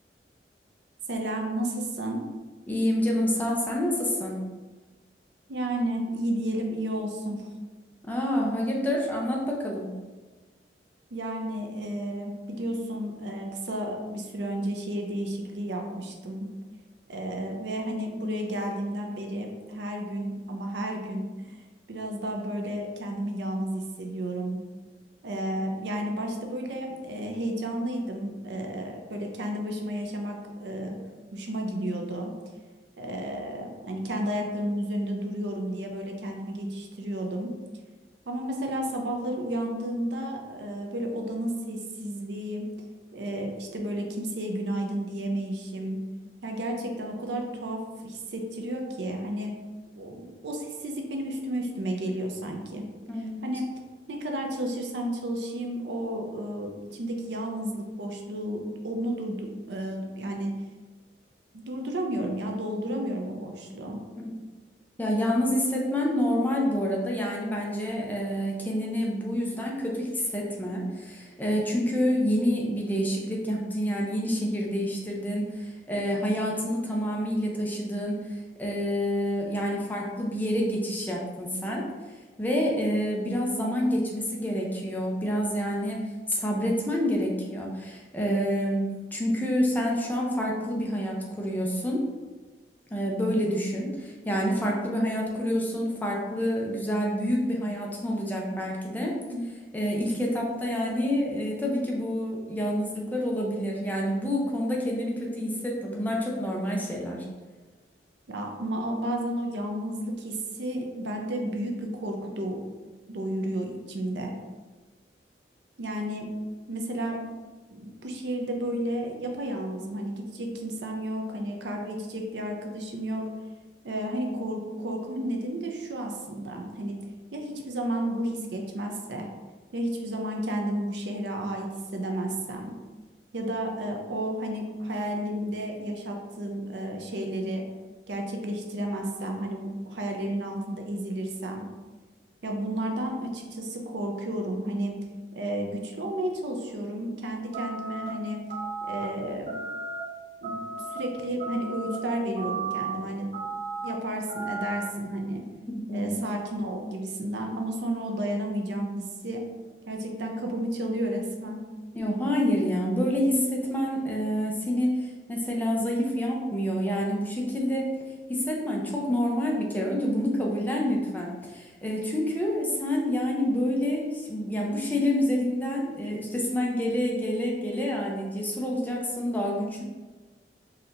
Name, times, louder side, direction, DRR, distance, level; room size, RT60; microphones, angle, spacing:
voice 1, 1.1-2.2 5.5-7.5 11.1-16.5 17.1-21.6 21.9-24.6 25.2-31.0 31.3-32.4 33.0-37.6 38.3-42.7 43.1-46.0 46.4-49.5 50.0-52.9 53.1-53.7 54.1-60.5 61.5-64.0 99.2-99.4 108.3-112.6 113.1-114.3 115.8-116.3 116.7-117.3 117.7-123.3 123.8-127.0 127.3-129.3 129.7-132.8 133.3-137.6 138.1-141.7 142.4-145.0 145.4-148.4 148.9-149.6 150.4-153.3 153.8-155.5 155.9-159.5 159.9-161.6, right 1 dB, 75° right, 3 dB, 0.5 m, -32 dB
voice 2, 2.7-4.4 8.0-9.9 53.1-53.4 64.2-64.3 65.0-81.8 82.4-86.0 86.3-88.8 89.1-92.0 92.9-99.1 99.7-107.2 155.9-156.2 161.9-167.9 168.3-179.8, equal, 10° left, -2 dB, 0.5 m, -28 dB
sound 1, 147.5-148.1 148.5-149.0 149.5-150.0 150.4-151.0 151.4-151.9 152.4-152.9 153.3-153.9 154.3-154.8, right 4 dB, 45° right, 1.1 m, -34 dB
4.2 x 2.8 x 2.5 m, 1.3 s
head